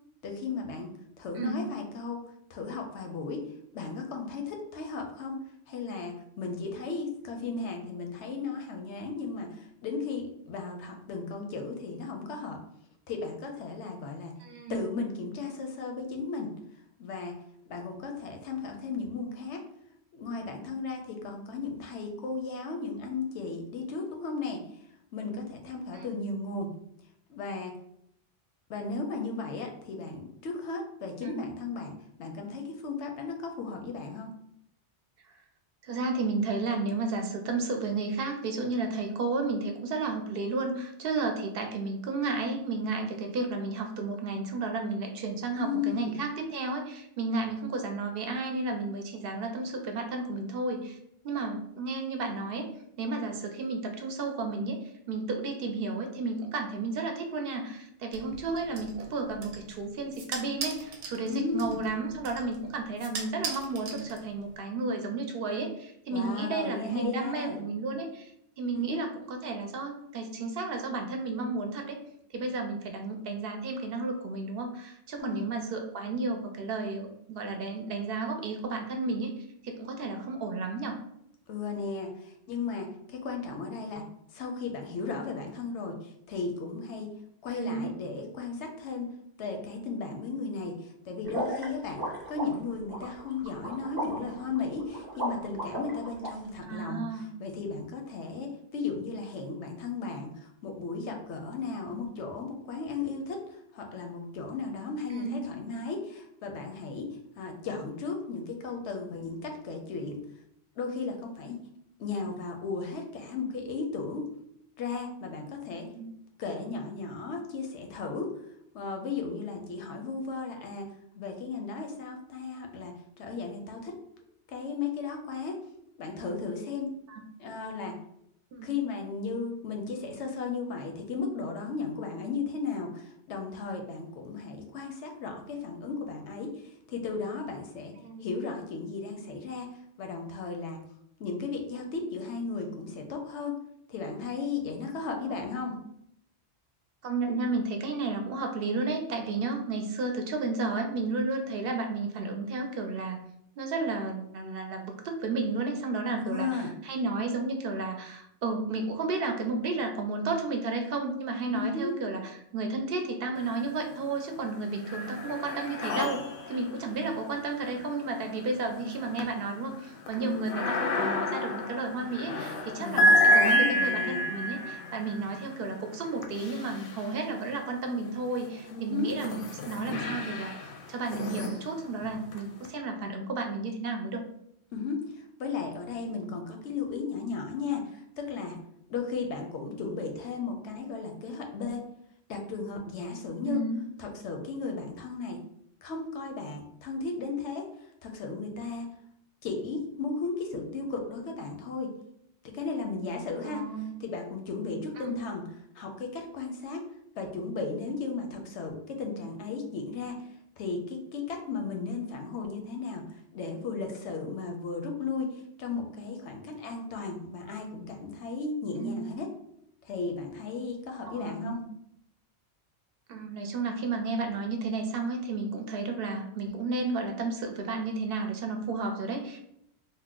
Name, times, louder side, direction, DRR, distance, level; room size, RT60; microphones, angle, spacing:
voice 1, 0.2-2.2 2.5-3.5 3.7-12.6 13.1-14.4 14.7-16.5 17.0-17.4 17.7-19.7 20.1-24.6 25.1-26.7 27.3-27.8 28.7-34.3 45.6-46.1 61.3-61.8 66.1-67.6 68.7-69.0 75.2-75.5 81.5-84.1 84.3-87.1 87.4-89.1 89.4-110.2 110.8-111.6 112.0-114.3 114.8-115.9 116.4-118.4 118.7-124.0 124.5-125.6 126.0-126.9 127.4-128.0 128.6-137.9 138.2-139.7 140.0-140.8 141.2-143.6 143.9-145.8 156.2-156.7 161.5-161.9 172.8-174.3 178.7-179.1 184.7-188.6 188.9-191.8 192.3-193.6 194.0-195.4 195.8-197.7 198.0-198.9 199.4-201.9 202.4-203.7 204.0-205.5 205.7-206.9 207.2-213.1 213.3-219.3 219.8-221.6, left 4 dB, 90° left, 3 dB, 0.9 m, -35 dB
voice 2, 14.4-14.8 25.9-26.0 31.2-31.5 35.8-51.0 51.2-52.7 53.0-68.3 68.6-72.0 72.3-79.3 79.6-81.0 87.5-87.9 96.7-97.3 105.1-105.5 115.8-116.1 127.1-127.2 128.5-128.7 138.0-138.3 147.0-153.2 153.6-166.2 166.5-180.6 180.9-184.2 193.5-193.8 203.4-204.0 205.0-205.2 218.8-219.2 221.1-221.7 223.1-229.4, right 3 dB, 65° right, 4 dB, 0.7 m, -32 dB
sound 1, 58.1-64.6, right 4 dB, 85° right, 0.9 m, -41 dB
sound 2, 91.3-96.3, right 1 dB, 35° right, 0.4 m, -35 dB
sound 3, 163.4-164.0 164.4-177.6 178.2-182.7, left 1 dB, 60° left, 0.6 m, -30 dB
2.8 x 2.0 x 3.6 m, 0.74 s
omnidirectional pair, 1.1 m